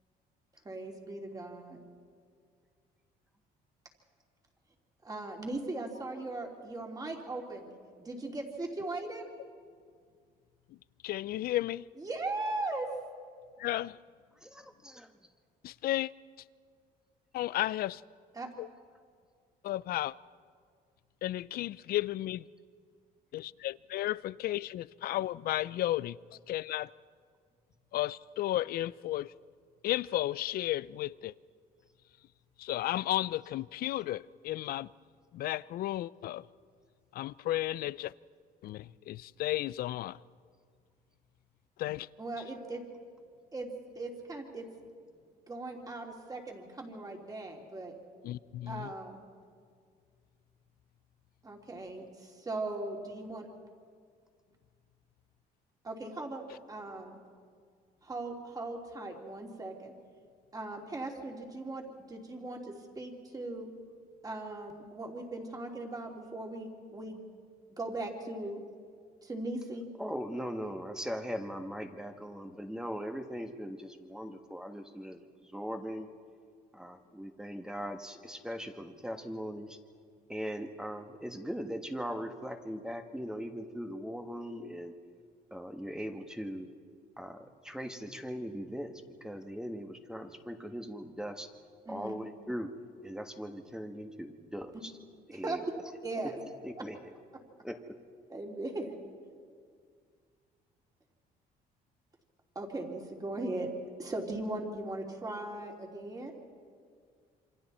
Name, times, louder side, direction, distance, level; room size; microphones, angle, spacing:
voice 1, 0.6-1.8 5.0-7.7 8.0-9.2 12.0-12.9 18.3-18.5 42.2-42.8 43.5-43.7 43.9-44.7 45.5-47.9 48.7-49.2 51.4-53.5 55.8-56.4 56.7-57.2 58.0-59.9 60.5-63.7 64.2-67.2 67.7-68.6 69.2-69.9 91.9-92.1 95.3-95.6 96.0-96.4 98.3-99.0 102.5-103.7 104.0-106.3, right 2 dB, 20° right, 3.2 m, -38 dB
voice 2, 11.0-11.9 13.6-14.0 15.6-16.1 17.3-18.0 18.6-18.7 19.6-20.1 21.2-22.4 23.3-26.2 26.5-26.9 27.9-29.3 29.8-31.3 32.6-34.9 35.3-36.4 37.1-38.1 38.6-40.2 41.8-42.1 48.2-48.9, left 14 dB, 60° left, 0.5 m, -33 dB
voice 3, 14.4-15.1 70.0-76.1 76.7-79.8 80.3-84.9 85.5-86.7 87.2-91.5 91.9-92.7 93.0-95.0 95.3-96.4 96.6-97.2 97.6-98.0, equal, 5° right, 1.5 m, -40 dB
27.5 x 25.0 x 4.3 m
cardioid pair, 110°, 17 cm